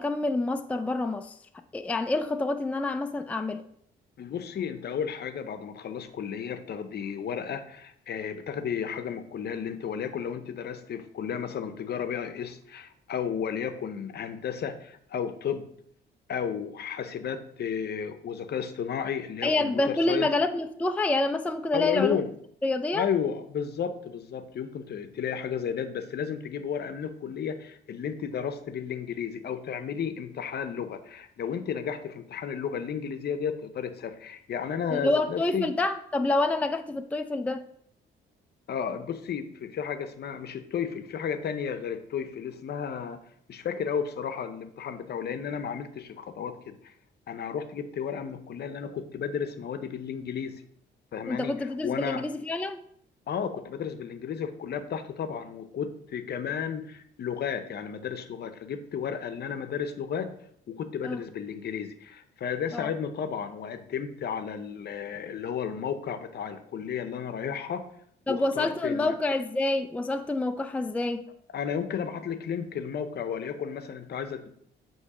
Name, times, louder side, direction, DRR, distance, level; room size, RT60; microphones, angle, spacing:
voice 1, 0.0-1.3 1.7-3.6 19.4-22.2 22.6-23.1 34.9-37.6 51.3-52.8 61.0-61.2 62.7-62.9 68.3-71.2, left 2 dB, 5° left, 7 dB, 0.4 m, -27 dB
voice 2, 4.2-15.7 16.3-20.3 21.7-22.3 22.9-35.7 38.7-43.2 43.5-46.9 47.3-50.6 51.1-52.2 53.3-60.3 60.7-67.8 68.3-69.2 71.5-74.5, left 7 dB, 55° left, 10 dB, 0.7 m, -33 dB
8.3 x 3.1 x 4.8 m, 0.66 s
cardioid pair, 90°, 20 cm